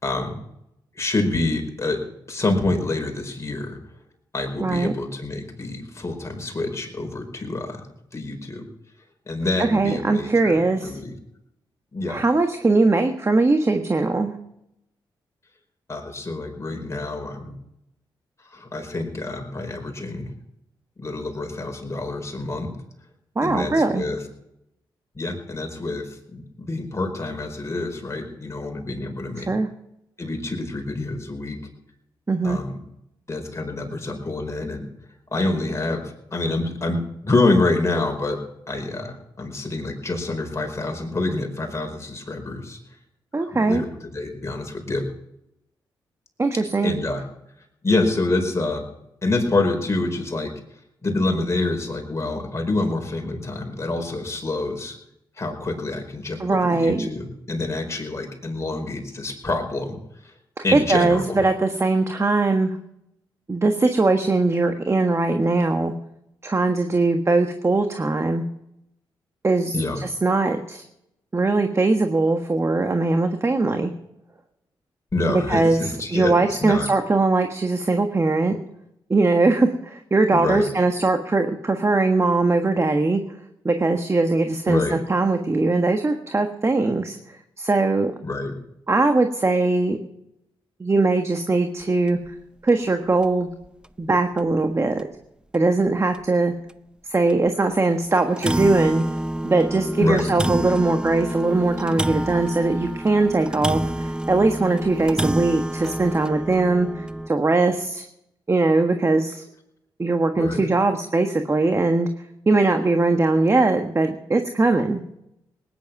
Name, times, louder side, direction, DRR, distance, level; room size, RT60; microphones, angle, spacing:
voice 1, 0.0-0.4 0.9-2.0 2.3-3.8 4.3-7.8 8.1-8.7 9.3-11.1 11.9-12.2 15.9-17.6 18.5-20.3 21.0-22.7 23.4-24.2 25.1-29.5 30.2-31.6 32.4-32.8 33.3-34.9 35.3-38.4 38.7-42.8 43.4-45.0 46.8-47.2 47.8-48.9 49.2-50.5 51.0-55.0 55.4-60.0 60.6-61.4 69.7-70.0 75.1-76.9 80.3-80.7 84.7-85.0 88.2-88.5 100.0-100.3 110.3-110.7, left 2 dB, 30° left, 3 dB, 4.8 m, -26 dB
voice 2, 4.6-4.9 9.6-11.0 12.1-14.4 23.3-24.0 29.5-29.7 32.3-32.6 43.3-43.8 46.4-46.9 56.4-57.1 60.6-62.8 63.5-65.9 66.4-68.4 69.4-69.7 70.0-70.8 71.3-73.9 75.3-75.8 76.1-78.6 79.1-83.2 83.6-87.2 87.6-88.1 88.9-90.0 90.8-92.2 92.6-93.5 94.0-95.0 95.5-96.5 97.1-99.0 99.4-108.0 108.5-109.4 110.0-112.1 112.5-115.0, right 3 dB, 30° right, 6 dB, 1.4 m, -20 dB
sound 1, 92.1-92.3 92.7-92.8 93.2-93.3 94.4-94.5 95.0-95.1 95.5-95.6 96.2-96.3 97.3-97.5 97.9-98.0 98.2-107.3, right 1 dB, 10° right, 0.6 m, -28 dB
19.0 x 10.5 x 6.0 m, 0.81 s
cardioid pair, 60°, 9 cm